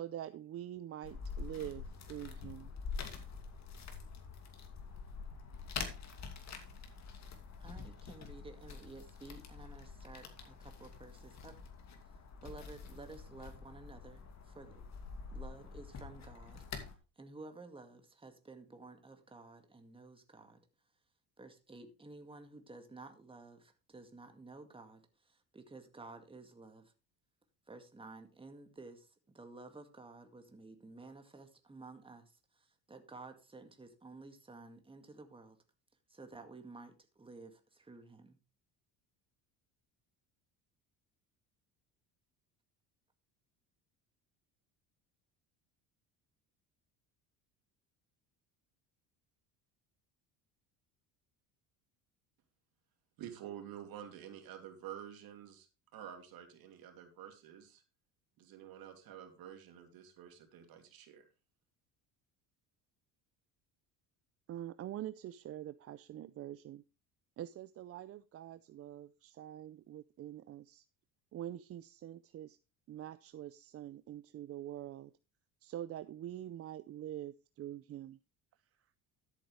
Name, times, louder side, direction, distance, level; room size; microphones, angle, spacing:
voice 1, 0.0-2.7 64.5-66.8 67.4-70.8 71.3-72.6 72.9-75.1 75.6-78.2, right 12 dB, 40° right, 0.5 m, -45 dB
sound 1, 1.0-16.9, left 5 dB, 45° left, 2.6 m, -46 dB
voice 2, 7.6-11.6 11.9-14.8 15.3-16.6 17.2-20.6 21.4-26.9 27.7-35.6 36.1-38.4, right 3 dB, 15° right, 2.1 m, -53 dB
voice 3, 53.2-55.7 55.9-57.8 58.4-61.2, right 10 dB, 65° right, 2.9 m, -49 dB
13.0 x 8.3 x 3.3 m
cardioid pair, 105°, 38 cm